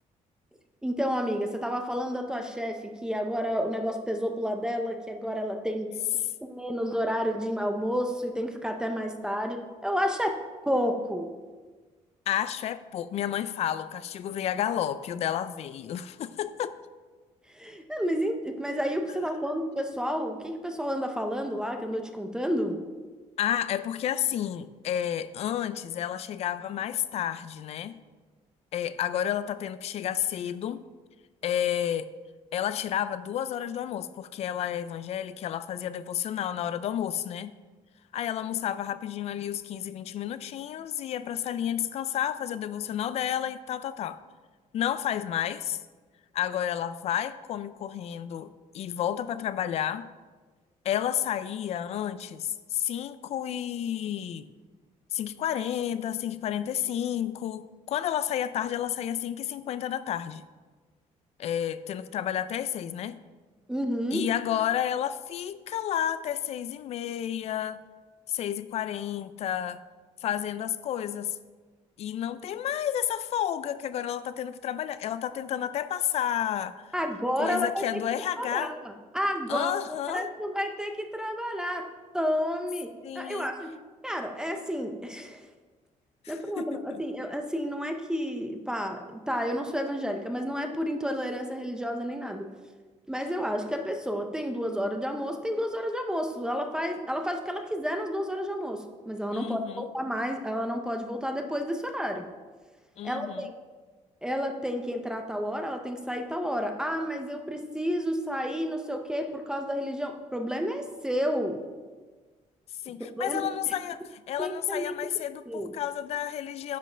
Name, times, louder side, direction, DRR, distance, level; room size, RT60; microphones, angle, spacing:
voice 1, 0.8-6.0 6.4-11.3 17.5-22.8 63.7-64.3 76.9-77.8 78.2-79.7 80.1-81.9 82.1-83.8 84.0-85.4 86.3-92.5 93.1-102.3 103.0-103.5 104.2-111.6 112.9-113.4 114.4-115.0 115.5-115.7, equal, 5° right, 5 dB, 0.5 m, -31 dB
voice 2, 12.3-16.8 23.4-28.0 28.7-30.9 31.4-32.1 32.5-37.5 38.1-44.2 44.7-45.8 46.3-50.1 50.8-54.5 55.1-60.4 61.4-63.2 64.1-67.8 68.3-69.8 70.2-71.4 72.0-76.9 77.4-78.7 79.5-80.3 83.0-83.5 86.2-87.0 99.3-99.9 103.0-103.5 112.8-116.8, left 10 dB, 55° left, 14 dB, 0.4 m, -31 dB
10.5 x 7.6 x 3.3 m, 1.4 s
cardioid pair, 165°, 13 cm